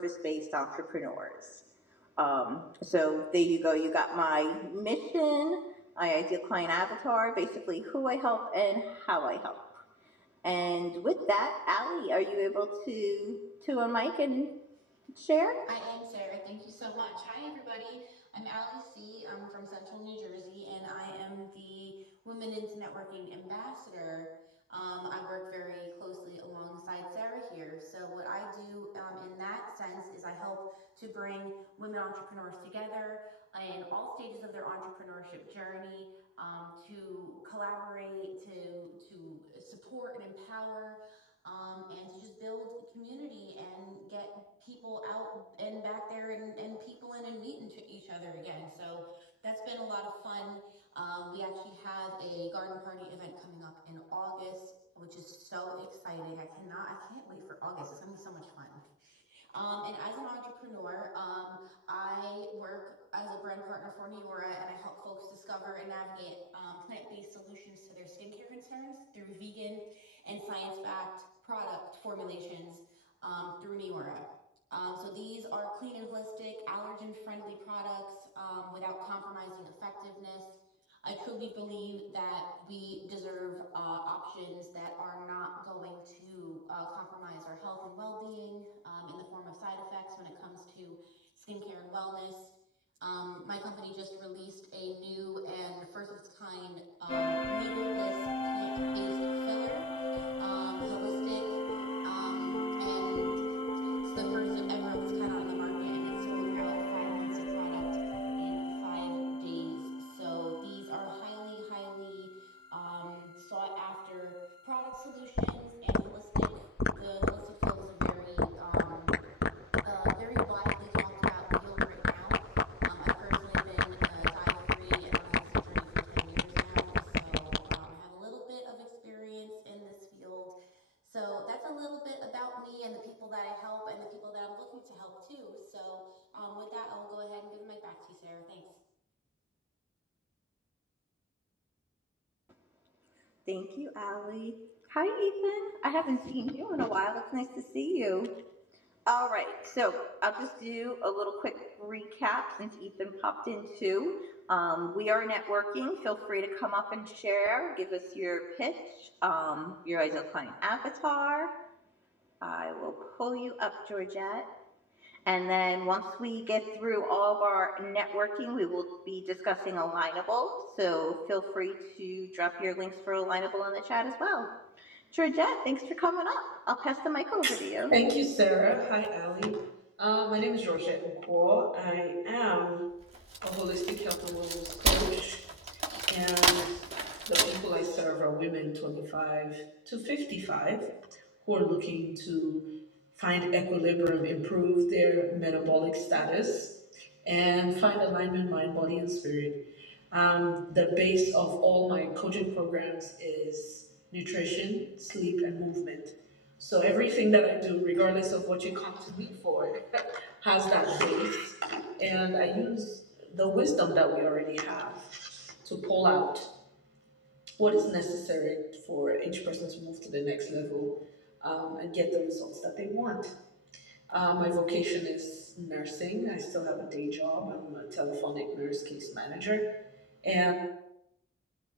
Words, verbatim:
service-based entrepreneurs. Um, so there you go. You got my mission, my ideal client avatar, basically who I help and how I help. And with that, Allie, are you able to, to unmic and share? I am, Sarah. Thank you so much. Hi, everybody. I'm Allie C. I'm from Central New Jersey, and I am the Women into Networking Ambassador. Um, I work very closely alongside Sarah here. So what I do um, in that sense is I help to bring women entrepreneurs together in all stages of their entrepreneurship journey, um, to collaborate, to, to support and empower, um, and to just build community and get people out and back there and, and people in and meeting each other again. So that's been a lot of fun. Um, we actually have a garden party event coming up in August, which is so exciting. I cannot, I can't wait for August. It's gonna be so much fun. Um, and as an entrepreneur, um, I work as a brand partner for Neora, and I help folks discover and navigate um, plant-based solutions to their skincare concerns through vegan and science-backed product formulations um, through Neora. Um, so these are clean and holistic, allergen-friendly products um, without compromising effectiveness. I truly believe that we deserve uh, options that are not going to uh, compromise our health and well-being um, in the form of side effects when it comes to skincare and wellness. Um, my company just released a new and first of its kind um, needleless plant-based filler, um, holistic, um, and it's the first of ever of its kind on the market, and it's sold out five months of product in five days. So these are highly, highly um, sought after product solutions, and holistic. The holistic fill is a very, um, uh, very widely talked about field right now. Um, I've personally been uh, diet-free and on this journey for ten years now, so um, I have a little bit of experience in this field. So that's a little bit about me and the people that I help and the people that I'm looking to help too. So um, with that, I will go ahead and give the mic back to you, Sarah. Thanks. Thank you, Allie. Hi, Ethan. I haven't seen you in a while. It's nice to see you. All right, so I'll just do a little quick recap since Ethan popped in too. Um, we are networking. Feel free to come up and share. Give us your pitch, um, your ideal client avatar. I will pull you up, Georgette. And then once we get through all of our networking, we will be discussing Alignable. So feel free to drop your links for Alignable in the chat as well. Georgette, thanks for coming up. I'll pass the mic over to you. Thank you, Sarah. Hi, Allie. Uh, my name is Georgette Mccoy. I am a holistic health and wellness coach, and the people I serve are women twenty-five to fifty-five who are looking to find equilibrium, improve their metabolic status, and find alignment, mind, body, and spirit. Um, the base of all my coaching programs is nutrition, sleep, and movement. So everything that I do, regardless of what you come to me for, has that base. And I use the wisdom that we already have to pull out what is necessary for each person to move to the next level um, and get the results that they want. Uh, my vocation is nursing. I still have a day job. I'm a telephonic nurse case manager. And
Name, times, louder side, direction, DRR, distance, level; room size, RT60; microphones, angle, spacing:
voice 1, 0.0-1.3 2.2-5.6 6.0-9.8 10.4-14.5 15.2-15.6 143.5-144.5 144.9-147.5 147.7-148.3 149.1-150.0 150.2-151.5 151.8-161.5 162.4-164.4 165.0-174.5 174.8-177.9, equal, 10° right, 1 dB, 2.2 m, -32 dB
voice 2, 15.7-24.3 24.7-71.1 71.4-74.2 74.7-80.4 80.9-92.4 93.0-107.8 108.1-114.4 114.6-116.7 117.0-119.1 119.8-122.4 122.8-130.9 131.1-138.6, right 1 dB, 90° right, -3 dB, 7.1 m, -42 dB
sound 1, 97.1-111.2, left 1 dB, 30° left, 1.8 m, -35 dB
sound 2, 115.4-115.5 115.9-116.0 116.3-116.5 116.8-116.9 117.2-117.3 117.6-117.7 118.0-118.1 118.4-118.5 118.7-119.2 119.4-119.5 119.7-127.7, left 3 dB, 55° left, 1.1 m, -27 dB
voice 3, 177.9-179.6 180.0-182.8 183.4-185.4 186.1-186.8 187.3-190.9 191.5-192.6 193.2-203.8 204.1-206.0 206.6-213.0 213.3-216.5 217.6-218.6 218.9-220.9 221.4-223.3 223.7-223.8 224.1-229.7 230.2-230.5, right 1 dB, 70° right, 3 dB, 6.9 m, -29 dB
Wood, 183.1-187.9, right 3 dB, 35° right, 2.7 m, -30 dB
27.0 x 19.0 x 8.9 m, 0.77 s
head